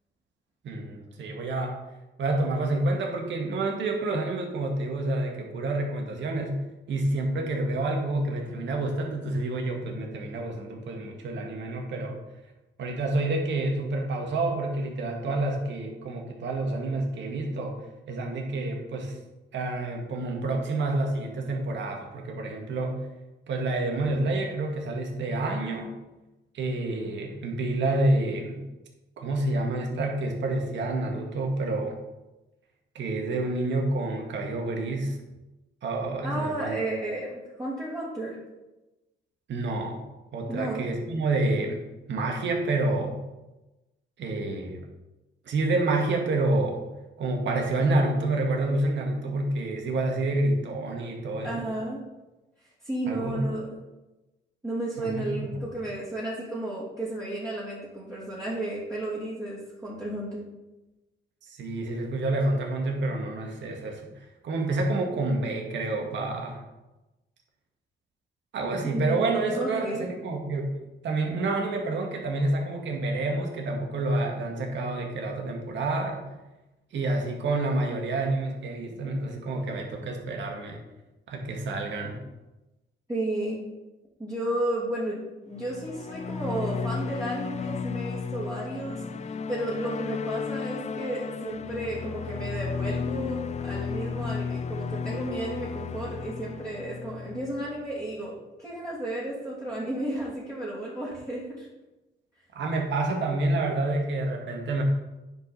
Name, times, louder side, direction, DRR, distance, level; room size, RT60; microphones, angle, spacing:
voice 1, 0.6-1.7 2.2-6.6 6.9-12.2 12.8-17.8 18.1-19.2 19.5-23.0 23.5-26.0 26.5-28.6 29.2-32.0 33.0-35.2 35.8-36.8 39.5-40.0 40.3-41.8 42.1-43.2 44.2-44.8 45.5-46.8 47.2-51.7 53.1-53.5 55.0-55.7 61.4-66.6 68.5-70.7 71.0-76.2 76.9-80.8 81.3-82.2 102.6-104.8, right 2 dB, 65° right, 1 dB, 1.9 m, -28 dB
voice 2, 36.2-38.4 40.5-40.8 51.4-52.0 52.8-53.8 54.6-60.5 68.9-69.2 69.5-70.1 83.1-83.6 84.2-101.7, right 1 dB, 15° right, -10 dB, 3.0 m, -33 dB
sound 1, 85.6-98.0, left 5 dB, 35° left, 0.4 m, -33 dB
9.9 x 5.2 x 4.2 m, 1.0 s
cardioid pair, 90°, 20 cm